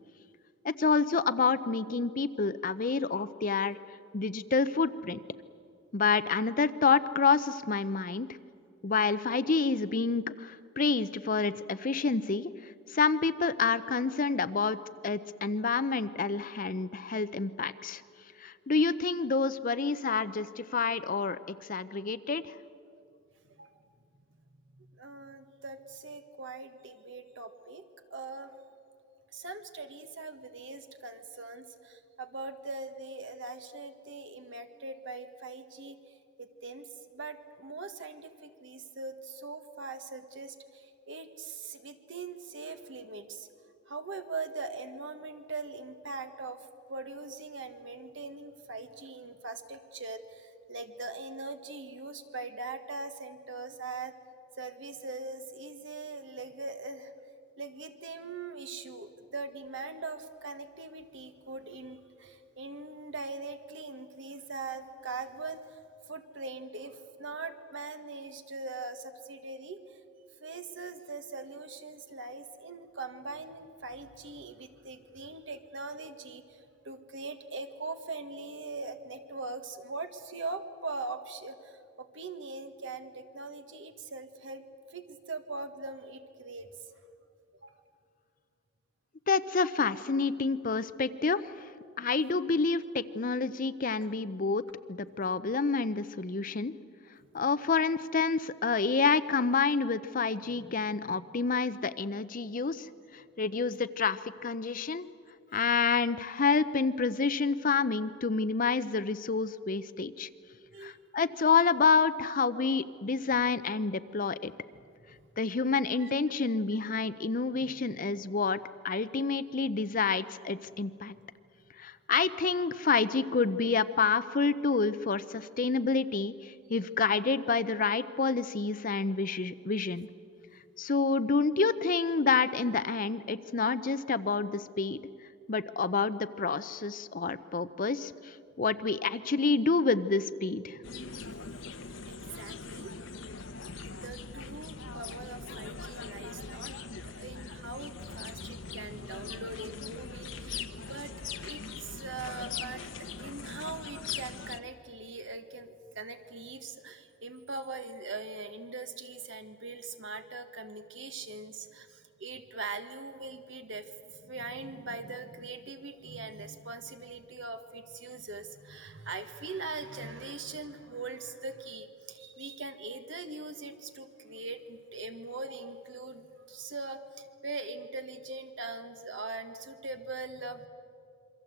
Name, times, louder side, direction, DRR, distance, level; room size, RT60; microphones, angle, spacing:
voice 1, 0.6-3.8 4.1-5.2 5.9-8.4 8.8-14.8 15.0-18.0 18.4-22.6 89.3-91.7 92.0-94.6 94.9-96.7 97.3-105.1 105.5-110.3 110.8-114.5 115.4-118.6 118.8-121.1 121.8-130.1 130.8-135.0 135.5-140.8, left 4 dB, 40° left, 14 dB, 0.6 m, -28 dB
voice 2, 23.4-23.8 24.7-27.8 28.1-28.5 29.3-36.0 36.4-43.5 43.9-54.1 54.6-57.1 57.6-65.8 66.1-70.0 70.4-84.6 84.9-86.7 87.6-87.8 100.5-100.7 101.2-101.4 110.7-111.0 115.1-115.2 116.0-116.1 117.6-117.7 141.1-142.9 143.8-146.7 147.2-151.1 151.4-180.7, right 3 dB, 65° right, 8 dB, 1.6 m, -41 dB
sound 1, 140.8-154.6, left 5 dB, 65° left, 1.0 m, -41 dB
27.5 x 23.5 x 8.0 m, 2.5 s
head